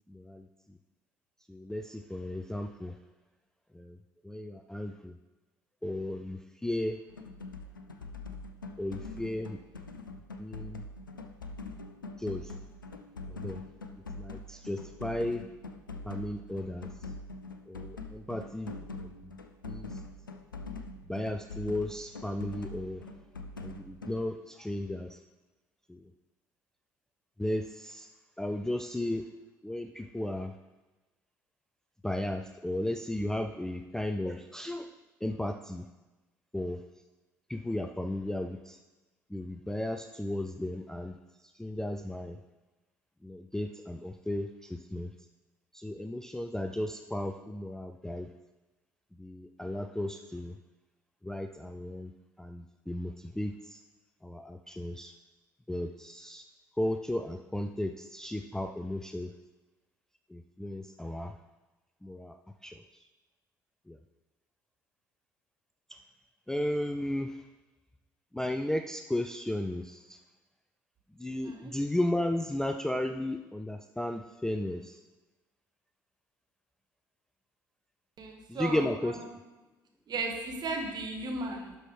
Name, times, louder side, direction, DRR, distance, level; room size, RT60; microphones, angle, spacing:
voice 1, 0.1-0.8 1.5-3.0 3.7-4.0 4.2-5.1 5.8-7.0 8.8-9.6 10.4-10.8 12.2-12.5 13.3-13.6 14.2-15.4 16.0-16.9 17.7-19.3 19.6-20.0 21.1-23.0 23.6-25.2 25.9-26.1 27.4-28.1 28.4-29.2 29.6-30.5 32.0-34.9 35.2-35.8 36.5-36.8 37.5-38.8 39.3-41.2 41.6-42.4 43.2-45.1 45.7-48.3 49.2-50.6 51.2-52.1 52.4-53.8 54.2-55.1 55.7-56.5 56.8-59.3 60.3-61.3 62.0-62.4 62.6-62.8 63.9-64.0 66.5-67.4 68.3-70.2 71.2-75.0 78.5-79.2, left 1 dB, 5° left, 6 dB, 0.4 m, -34 dB
sound 1, 7.1-24.2, left 2 dB, 85° left, 0.4 m, -43 dB
voice 2, 78.2-79.2 80.1-81.8, right 3 dB, 40° right, 2 dB, 1.6 m, -36 dB
11.5 x 5.8 x 3.2 m, 1.1 s
figure-of-eight pair, 55°, 11 cm